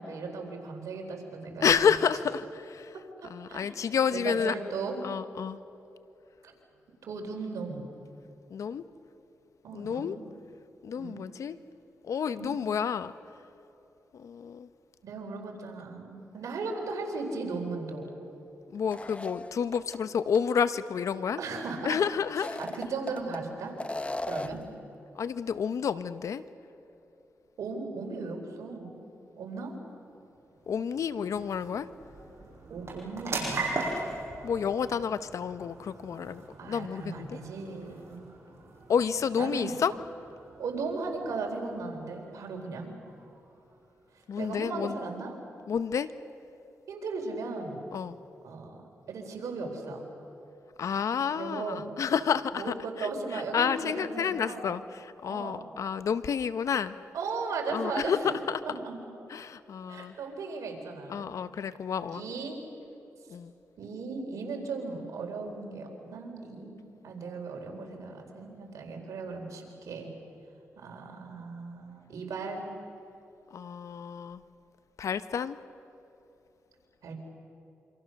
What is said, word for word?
이러다 우리 밤새겠다 싶은 생각이 아, 아니 지겨워지면은 또 어, 어. 도둑놈 놈? 어, 놈? 놈 뭐지? 어, 이 놈 뭐야? 어... 내가 물어봤잖아. 근데 하려면 또 할 수 있지, 놈은 또. 뭐 그 뭐 두음법칙으로서 오물을 할 수 있고 뭐 이런 거야? 아, 그 정도는 봐줄까? 그러면? 아니 근데 옴도 없는데? 옴? 옴이 왜 없어? 없나? 옴니? 뭐 이런 거 말하는 거야? 오, 옴. 뭐 영어 단어 같이 나오는 거 뭐 그럴 거 말하는 거. 난 모르겠는데. 어 있어? 놈이 있어? 어 놈 하니까 나 생각나는데 바로 그냥. 뭔데? 뭔? 뭔데? 힌트를 주면 어. 어 일단 직업이 없어. 아. 아 생각 생각났어. 어, 아 놈팽이구나. 어 맞았어. 맞았어. 어. 놈팽이가 있잖아. 어, 어 그래 고마워. 이, 음. 이, 이는 좀 어려운 게 없나? 이, 아 내가 왜 어려운 걸 생각하지? 현장에 그래 그럼 쉽게. 아, 이발. 어, 발산. 발.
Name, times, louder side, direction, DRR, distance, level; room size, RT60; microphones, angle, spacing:
voice 1, 0.0-1.7 3.2-3.6 4.1-5.0 6.4-6.5 7.0-7.9 9.6-10.2 11.0-11.2 12.4-12.6 15.0-18.1 21.4-22.0 22.4-23.8 24.3-24.6 27.6-29.0 29.4-29.7 32.7-33.7 36.6-38.3 39.4-39.7 40.6-43.0 44.4-45.4 46.9-47.9 48.4-48.8 49.1-50.0 51.3-51.9 52.5-54.7 55.3-55.7 57.1-58.3 58.6-59.0 59.9-61.4 62.1-62.6 63.8-66.8 67.0-70.1 70.8-72.7 77.0-77.1, right 4 dB, 85° right, 2 dB, 4.2 m, -37 dB
voice 2, 1.6-2.9 3.3-4.5 5.0-5.6 8.5-8.8 9.7-10.2 10.8-11.6 12.1-13.1 14.1-14.7 18.7-21.4 21.8-22.6 24.5-24.6 25.2-26.4 30.7-31.9 34.4-37.4 38.9-39.9 44.3-45.0 45.7-46.1 47.9-48.2 50.8-57.0 57.7-58.2 58.5-58.6 59.3-60.1 61.1-62.2 63.3-63.5 73.5-74.4 75.0-75.6, left 7 dB, 75° left, 13 dB, 0.9 m, -30 dB
sound 1, 18.9-20.0 20.4-20.5 22.3-23.4 23.8-24.7, left 2 dB, 20° left, 0.9 m, -36 dB
sound 2, 29.9-44.7, right 2 dB, 50° right, 8.0 m, -41 dB
27.0 x 26.0 x 6.6 m, 2.9 s
cardioid pair, 65°, 5 cm